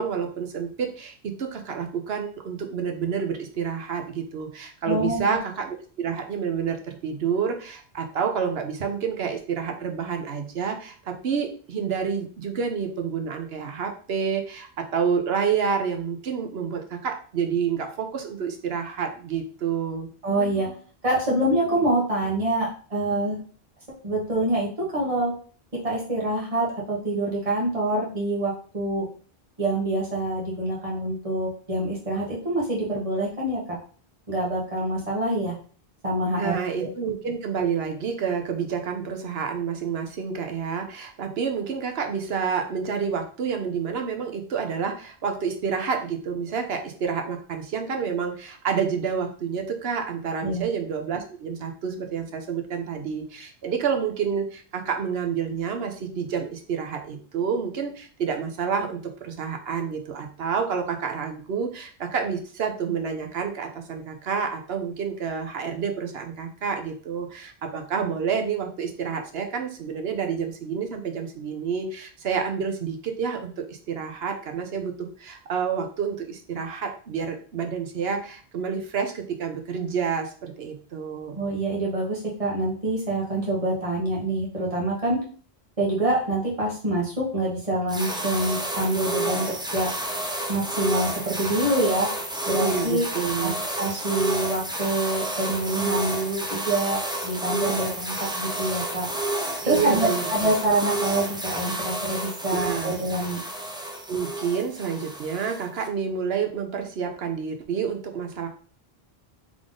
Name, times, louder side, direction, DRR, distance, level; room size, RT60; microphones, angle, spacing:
voice 1, 0.0-20.1 36.3-81.4 92.6-93.6 99.6-100.2 102.5-102.9 104.1-108.5, right 6 dB, 70° right, 5 dB, 1.0 m, -29 dB
voice 2, 4.8-5.4 20.2-20.7 21.0-23.4 24.0-25.3 25.8-29.0 29.6-33.6 34.3-35.5 36.0-36.9 50.4-50.7 81.3-85.2 85.8-89.9 90.5-92.1 92.5-93.1 93.4-93.5 93.8-99.1 99.6-103.4, right 1 dB, 35° right, -4 dB, 1.5 m, -26 dB
sound 1, 87.9-105.9, right 1 dB, 5° right, 0.4 m, -30 dB
3.6 x 3.5 x 3.7 m, 0.41 s
omnidirectional pair, 1.1 m